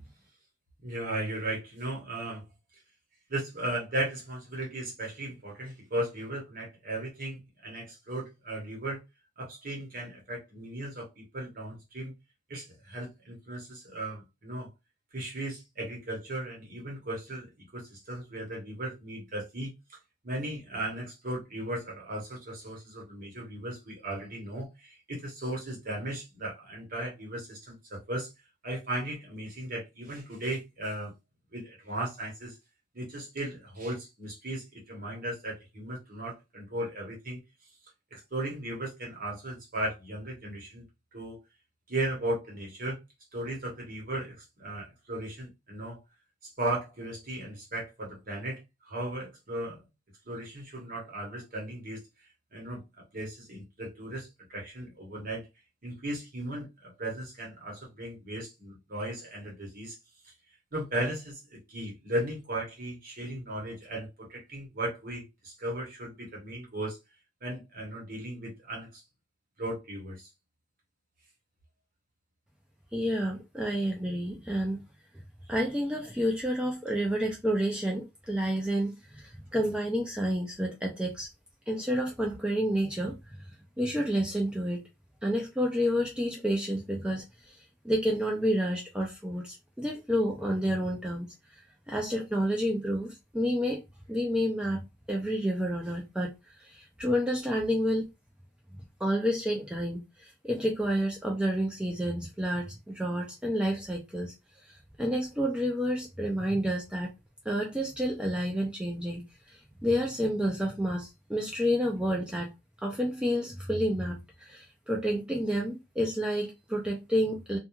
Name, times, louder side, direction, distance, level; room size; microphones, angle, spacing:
voice 1, 0.8-2.4 3.3-9.0 9.4-12.1 12.5-14.7 15.1-19.7 20.2-28.3 28.6-31.1 31.5-32.6 32.9-37.4 38.1-40.8 41.1-41.4 41.9-43.0 43.3-46.0 46.4-49.8 50.3-52.0 52.5-55.5 55.8-60.0 60.2-60.3 60.7-67.0 67.4-69.0 69.6-70.3, right 1 dB, 45° right, 1.0 m, -36 dB
voice 2, 72.9-74.8 75.5-81.3 81.7-83.2 83.8-84.8 85.2-87.6 87.8-91.3 91.9-93.8 94.1-94.8 95.1-96.3 96.6-98.1 99.0-104.3 104.7-107.1 107.5-109.2 109.5-112.5 112.8-117.6, equal, 5° right, 0.4 m, -29 dB
2.3 x 2.2 x 2.9 m
head